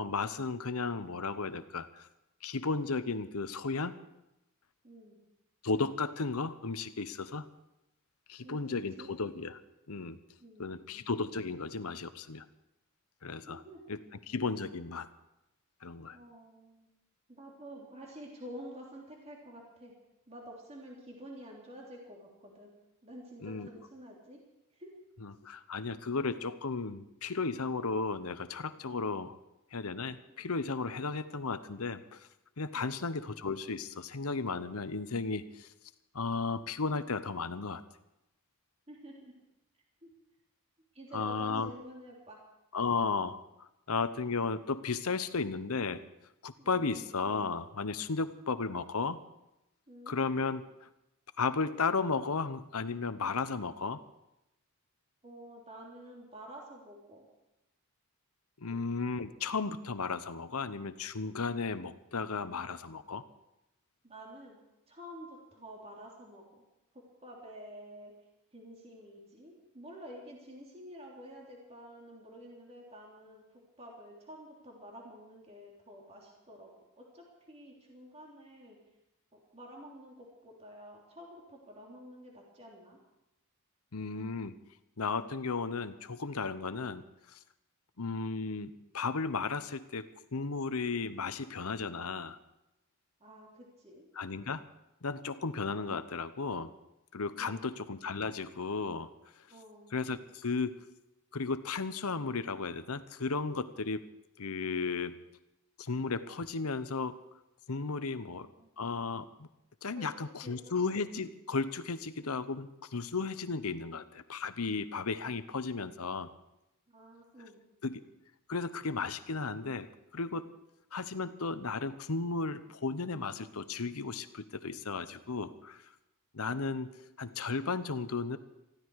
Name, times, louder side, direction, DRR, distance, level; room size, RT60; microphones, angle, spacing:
voice 1, 0.0-2.1 2.4-3.9 5.6-7.5 8.3-9.6 9.9-10.2 10.6-12.4 13.2-13.6 13.9-14.0 14.3-15.1 15.8-16.2 23.4-23.7 25.2-29.4 29.7-32.3 32.6-35.7 36.1-37.8 41.1-41.7 42.7-46.0 46.4-49.2 50.1-50.9 51.4-54.0 58.6-63.2 83.9-84.6 85.0-87.4 88.0-90.1 90.3-92.4 94.2-94.6 95.0-96.7 97.1-99.1 99.9-100.8 101.3-104.0 104.4-105.1 105.8-107.2 107.7-108.5 108.8-109.5 109.8-116.3 117.8-118.0 118.5-119.9 120.1-120.5 120.9-125.8 126.3-128.4, left 4 dB, 75° left, 12 dB, 0.9 m, -34 dB
voice 2, 4.8-5.2 8.4-8.6 9.0-9.1 10.4-11.0 13.5-13.9 16.1-16.9 17.3-19.9 20.3-22.7 23.0-24.4 24.7-24.9 30.3-30.5 32.7-33.0 38.9-39.3 40.0-40.1 40.9-42.4 46.6-47.1 49.9-50.2 55.2-57.3 58.7-58.9 64.0-64.6 64.9-66.6 66.9-68.1 68.5-76.7 76.9-78.8 79.3-83.0 93.2-94.0 97.4-97.8 99.5-99.9 108.1-108.7 109.9-110.7 112.2-112.3 116.9-117.6, equal, 30° right, -1 dB, 3.2 m, -50 dB
20.5 x 15.0 x 4.8 m, 0.89 s
head